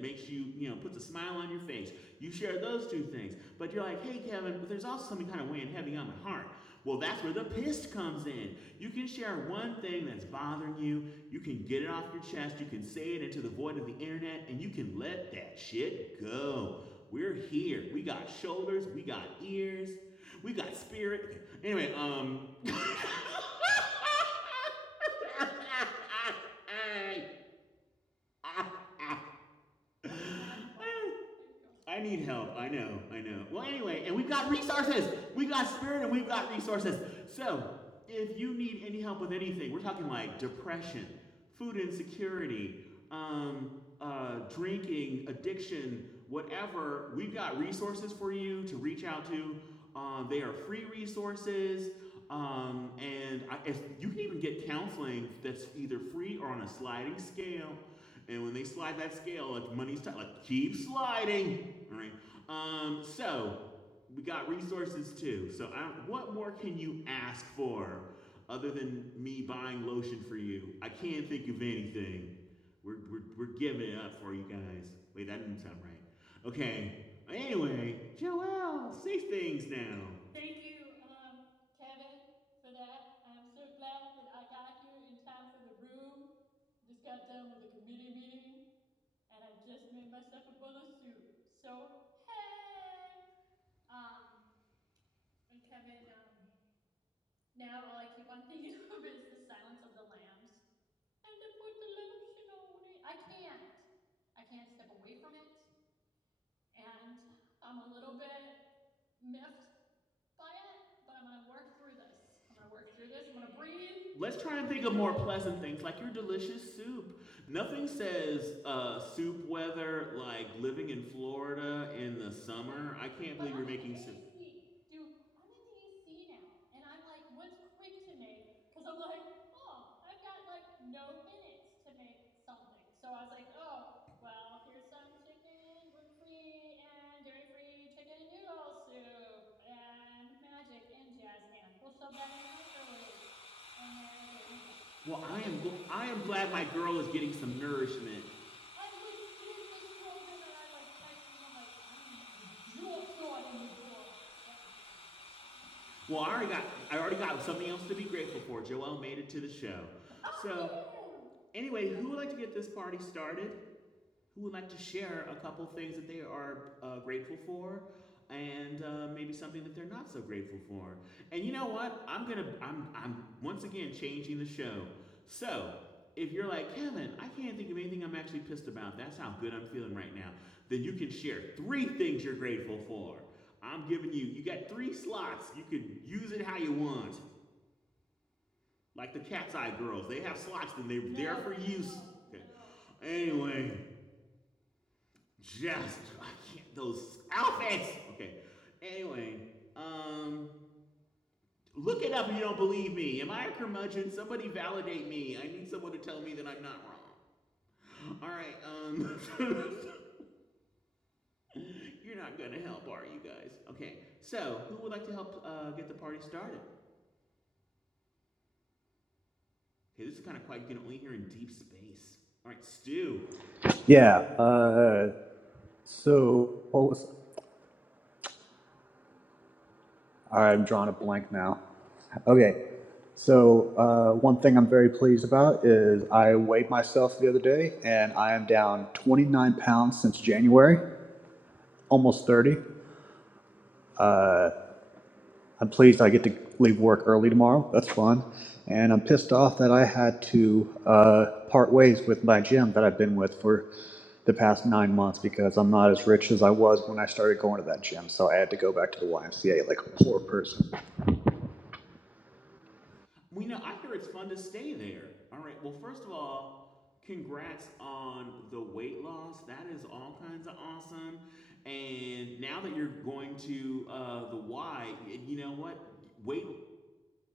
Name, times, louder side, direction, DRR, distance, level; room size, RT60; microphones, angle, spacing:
voice 1, 0.0-24.7 25.0-27.2 28.4-28.7 29.0-29.2 30.0-31.1 31.9-37.7 38.1-41.1 41.6-42.7 43.1-43.7 44.0-46.0 46.3-61.6 61.9-63.5 64.1-72.3 72.8-76.9 77.3-80.2 114.2-124.1 145.0-148.2 155.8-156.6 156.9-160.7 161.5-163.5 164.4-175.7 176.2-187.2 188.9-192.0 192.3-193.8 195.4-199.4 199.8-200.5 201.7-207.1 207.8-210.0 211.5-214.0 214.2-216.6 220.0-222.2 222.4-223.2 263.3-266.5 267.0-276.5, equal, 5° left, 1 dB, 2.8 m, -39 dB
voice 2, 30.1-31.0 31.4-31.8 80.3-81.4 81.7-82.3 82.6-86.3 86.8-88.6 89.3-91.2 91.5-91.9 92.2-93.2 93.9-94.4 95.5-96.5 97.5-100.5 101.2-103.6 104.4-105.7 106.7-108.6 109.2-109.5 110.4-112.2 112.5-114.0 114.8-115.2 122.6-122.8 123.4-124.6 124.9-125.1 125.4-127.5 127.7-128.4 128.7-129.2 129.5-131.6 131.8-132.1 132.5-133.8 134.2-143.2 143.7-144.9 145.3-146.6 148.8-155.7 156.2-156.4 158.9-159.1 160.1-161.3 191.0-192.7 193.1-193.5 197.5-197.9, equal, 35° right, 0 dB, 7.9 m, -52 dB
sound 1, 142.1-158.4, left 2 dB, 60° left, 5.8 m, -53 dB
voice 3, 223.6-225.1 225.9-226.5 226.7-227.0 228.2-228.3 230.3-231.6 232.1-232.5 233.2-240.8 241.9-242.6 244.0-244.5 245.6-246.3 246.6-261.2, right 1 dB, 15° right, 12 dB, 0.6 m, -22 dB
24.0 x 15.0 x 8.4 m, 1.3 s
wide cardioid pair, 55°, 11 cm